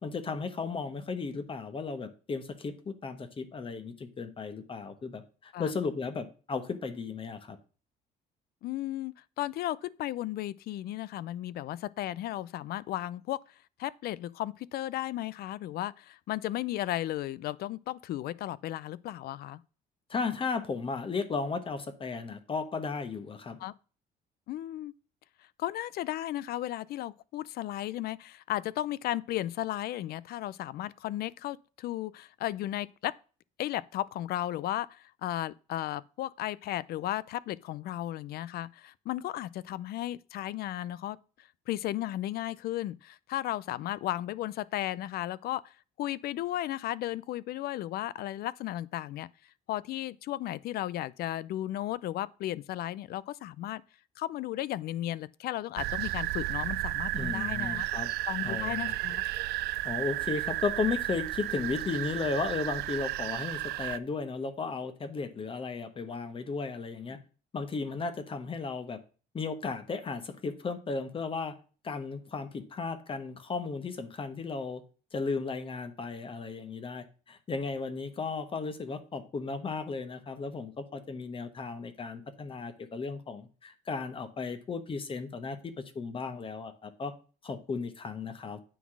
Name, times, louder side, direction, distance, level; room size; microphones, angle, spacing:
voice 1, 0.0-7.6 20.1-23.6 57.1-58.1 58.4-59.0 59.8-67.2 67.5-69.0 69.3-71.6 71.8-74.8 75.1-87.1 87.4-88.6, left 4 dB, 30° left, 1.2 m, -35 dB
voice 2, 8.6-13.4 13.8-19.6 23.6-23.7 24.5-24.9 25.6-33.1 33.6-45.7 46.0-49.3 49.7-53.8 54.2-57.9 58.3-59.2, left 14 dB, 65° left, 0.5 m, -35 dB
sound 1, 55.8-64.0, right 17 dB, 75° right, 0.4 m, -33 dB
9.3 x 4.0 x 6.0 m
cardioid pair, 110°, 17 cm